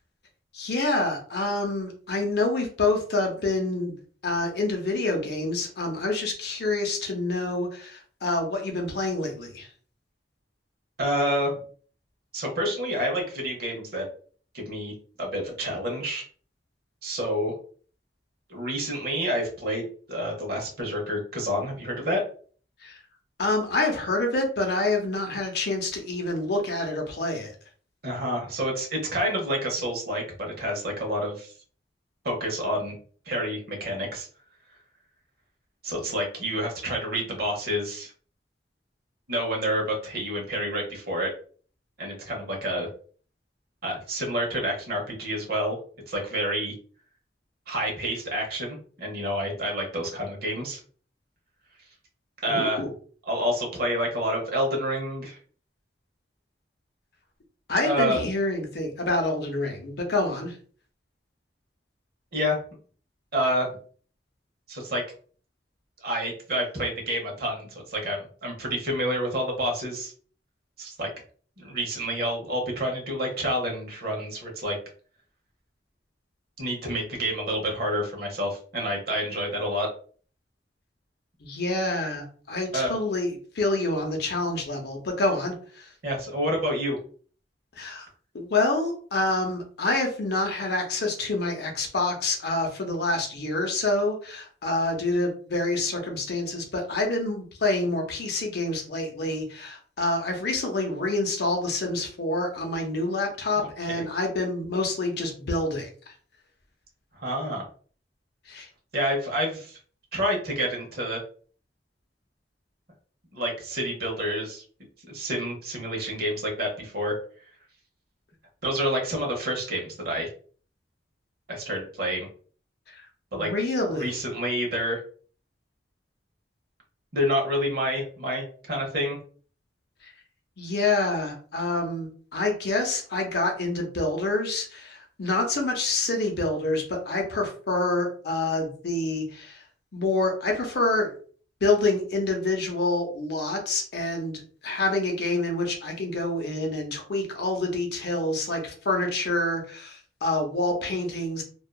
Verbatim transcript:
Yeah, um, I know we've both uh, been uh, into video games. Um, I was just curious to know uh, what you've been playing lately. Uh, so personally, I like video games that give me a bit of a challenge. So recently, I've played uh, The Last Berserker Kazan. Have you heard of that? Um, I have heard of it, but I have not had a chance to even look at it or play it. Uh-huh. So it's it's kind of like a Souls-like, but it has like a lot of focus on parry mechanics. So it's like you have to try to read the bosses, know when they're about to hit you and parry right before it. And it's kind of like a uh, similar to an action R P G as well. It's like very high-paced action, and you know I I like those kind of games. Uh, Ooh. I'll also play like a lot of Elden Ring. I've been Uh, hearing thing about Elden Ring, but go on. yeah. Uh, so it's like I I played the game a ton, so it's like I'm I'm pretty familiar with all the bosses. It's like recently I'll I'll be trying to do like challenge runs where it's like need to make the game a little bit harder for myself, and I I enjoy that a lot. Yeah, I Uh, totally feel you on the challenge level, but go on. yeah. So what about you? Well, um, I have not had access to my Xbox uh, for the last year or so uh, due to various circumstances, but I've been playing more P C games lately. Uh, I've recently reinstalled The Sims four on my new laptop, and Okay. I've been mostly just building. Ah. Yeah, I've I've tried to get into like city builders, sim simulation games like that before. Those are like some of the first games that I I started playing. But like Really? recently they're they're not really my my kind of thing. Yeah, um, I guess I got into builders, not so much city builders, but I prefer uh, the more, I prefer building individual lots and having a game in which I can go in and tweak all the details like furniture, uh, wall paintings,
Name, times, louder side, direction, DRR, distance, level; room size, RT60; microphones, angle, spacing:
voice 1, 0.5-4.0 4.2-9.7 22.8-23.0 23.4-27.5 52.5-52.9 57.7-60.6 81.4-85.9 87.8-88.1 88.3-105.9 108.5-108.7 122.9-123.0 123.3-124.1 130.0-130.1 130.6-139.6 139.9-141.1 141.6-151.4, left 2 dB, 65° left, 2 dB, 0.7 m, -27 dB
voice 2, 11.0-11.5 12.3-14.1 14.5-14.9 15.2-16.2 17.0-17.6 18.5-22.2 28.0-31.5 32.2-33.0 33.3-34.3 35.8-38.1 39.3-41.3 42.0-42.9 43.8-45.8 46.1-46.7 47.7-50.8 52.4-52.8 53.3-55.4 57.8-58.2 62.3-62.6 63.3-63.7 64.7-65.0 66.0-70.1 70.8-71.1 71.6-74.8 76.6-79.9 82.7-82.9 86.0-87.0 103.6-104.1 107.2-107.6 108.9-109.8 110.1-111.2 113.3-114.6 115.1-117.1 118.6-120.3 121.5-122.3 123.3-123.5 123.8-125.0 127.1-129.2, equal, 60° right, 0 dB, 0.9 m, -28 dB
2.7 x 2.3 x 2.2 m, 0.44 s
head